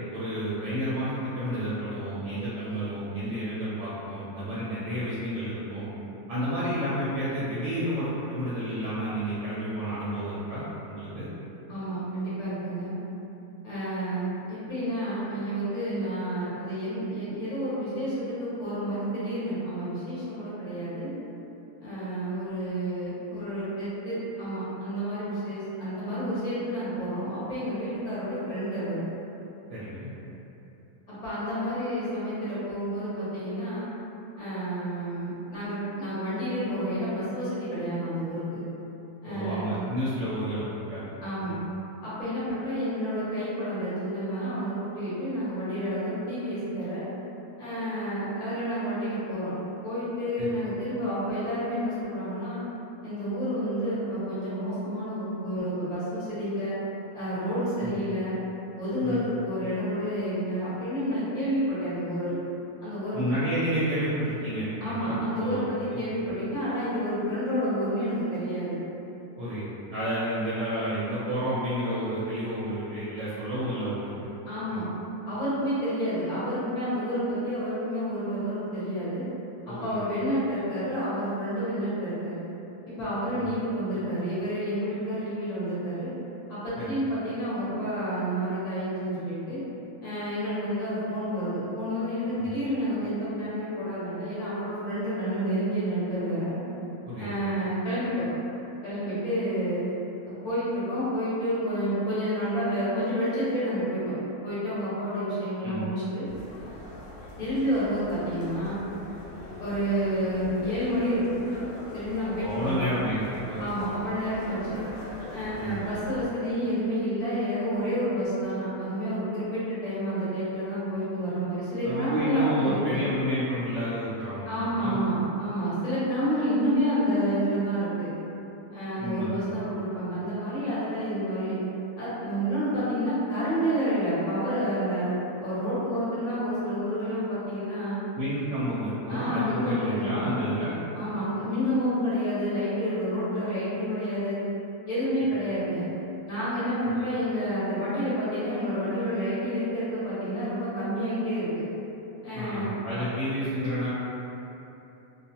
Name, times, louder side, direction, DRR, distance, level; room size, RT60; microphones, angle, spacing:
voice 1, 0.1-5.9 6.3-11.3 29.7-30.1 39.3-41.0 41.4-41.6 50.4-50.5 57.8-57.9 59.0-59.2 63.1-66.1 69.4-74.1 74.5-74.8 79.7-80.0 83.3-83.5 86.8-86.9 92.4-92.5 97.1-97.3 105.6-105.8 112.4-113.2 113.5-113.7 115.5-115.7 121.8-125.0 129.0-129.4 138.2-140.8 145.2-145.3 146.9-147.0 152.3-153.9, equal, 65° right, -11 dB, 0.8 m, -31 dB
voice 2, 11.7-13.0 13.6-21.1 21.8-29.0 31.1-33.9 34.4-38.6 39.2-39.7 41.2-41.6 42.0-47.0 47.6-49.5 49.8-52.6 53.0-56.8 57.1-58.4 58.8-62.3 62.8-63.2 64.8-68.8 74.5-74.9 75.3-79.2 79.7-82.4 82.9-86.1 86.5-89.6 90.0-96.5 97.2-98.3 98.8-99.9 100.2-104.0 104.4-106.3 107.4-108.8 109.6-111.2 111.9-112.8 113.6-114.6 115.3-123.0 124.5-128.1 128.7-131.6 132.0-135.1 135.4-138.0 139.1-140.4 140.9-144.4 144.9-145.8 146.2-151.6 152.2-152.7, equal, 35° left, -11 dB, 0.8 m, -29 dB
sound 1, 106.2-116.2, left 1 dB, 75° left, 1.1 m, -42 dB
2.4 x 2.3 x 2.7 m, 2.9 s
omnidirectional pair, 1.6 m